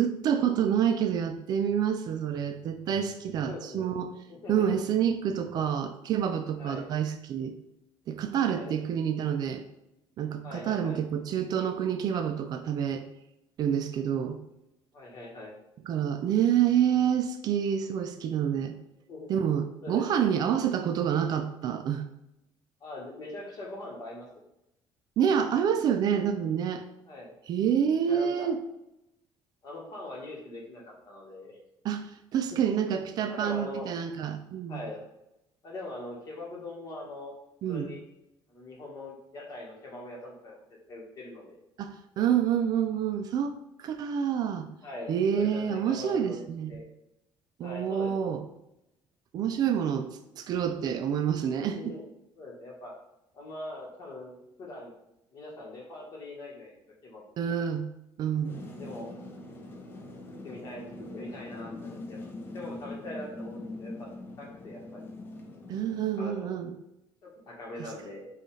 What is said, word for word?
打ったことないけどやってみます、それ。絶対好きだ。私も、うん、エスニックとか、ケバブとかはい。大好きで、カタールっていう国にいたので、なんかカはいタールも結はいはい。構中東の国ケバブとか食べるんですけど、はいはいはい。だからね、えー好き、すごい好きなので。でおも、ご飯に合わせたことがなかった。あ、でめちゃくちゃご飯と合います。ね、あ合いますよね、多分ね。はい。いや、なんか、へえ。あのパンは入手できなかったので、あ、確かになんかピタあ、でパンみたいもあの、な、なんか、うん。はい。あ、でもあの、ケバブ丼もあの、普通に、うん。あの、日本の屋台のケバブ屋さんとかでも絶対売ってるので、あ、うんうんうんうん。そっか。はい。それであのええ面白いケバブ丼ですね。にして、はい、そうです。おー。面白いものをつ作ろうって思いますね。そうですね。やっぱ、あんま、多分、普段、皆さんレパートリーないじゃないですか、ケバブっうて。ん。うん。でも、作ってみたい、作ってみたいなって思って、ケバブ食べたいなって思うんですけど、やっぱ高くて、やっぱり、うんうんうハードル、んうん。ちょっと高めなん確かで、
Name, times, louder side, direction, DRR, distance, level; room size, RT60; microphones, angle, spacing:
voice 1, 0.0-4.1 4.5-7.6 8.1-9.6 10.2-13.0 13.6-14.4 15.8-18.8 19.3-22.0 25.2-26.8 27.5-28.6 31.8-32.0 32.3-34.8 37.6-37.9 41.8-44.7 45.1-46.7 47.6-48.4 49.3-50.1 50.4-52.0 57.4-57.9 58.2-58.6 65.7-66.7 67.8-67.9, right 8 dB, 50° right, 8 dB, 0.3 m, -28 dB
voice 2, 3.4-3.9 4.3-4.8 6.6-6.9 8.5-8.8 10.4-11.0 14.9-15.5 19.1-19.3 19.8-20.2 22.8-24.4 27.1-27.3 28.0-28.5 29.6-31.6 33.3-34.0 34.7-35.0 35.6-37.4 37.7-38.0 38.5-40.6 40.9-41.6 44.8-46.8 47.6-48.4 51.7-52.1 52.4-52.9 53.3-54.9 55.3-56.7 57.0-57.3 58.8-59.1 60.4-62.2 62.5-64.1 64.4-65.1 66.2-66.5 67.2-68.3, left 2 dB, 40° left, -3 dB, 1.3 m, -42 dB
sound 1, 58.4-66.2, left 2 dB, 25° left, 0.5 m, -42 dB
6.4 x 2.4 x 3.1 m, 0.88 s
cardioid pair, 160°, 9 cm